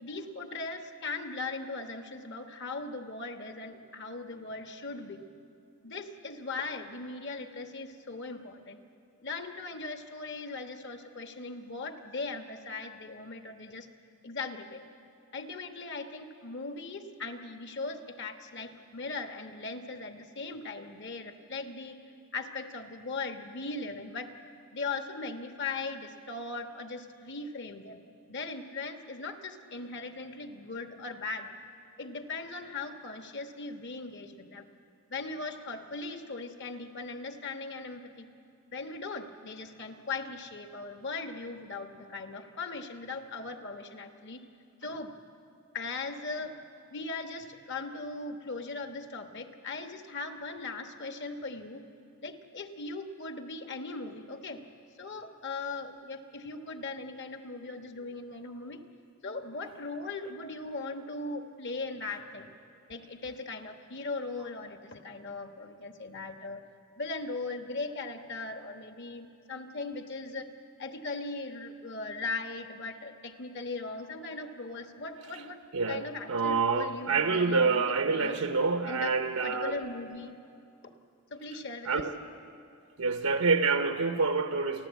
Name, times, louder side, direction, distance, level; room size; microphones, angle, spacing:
voice 1, 0.0-5.3 5.8-8.8 9.2-13.9 14.2-14.8 15.3-22.0 22.3-24.3 24.7-28.0 28.3-31.5 32.0-34.6 35.1-38.3 38.7-44.4 44.8-45.1 45.7-46.6 46.9-51.8 52.2-54.6 55.0-58.8 59.2-62.5 62.9-66.6 67.0-70.5 70.8-75.6 75.9-78.4 78.9-79.1 79.4-80.3 81.3-82.1, left 3 dB, 50° left, 1.3 m, -39 dB
voice 2, 75.7-79.8 81.8-82.1 83.0-84.9, right 4 dB, 90° right, 1.0 m, -27 dB
29.5 x 12.0 x 8.2 m
head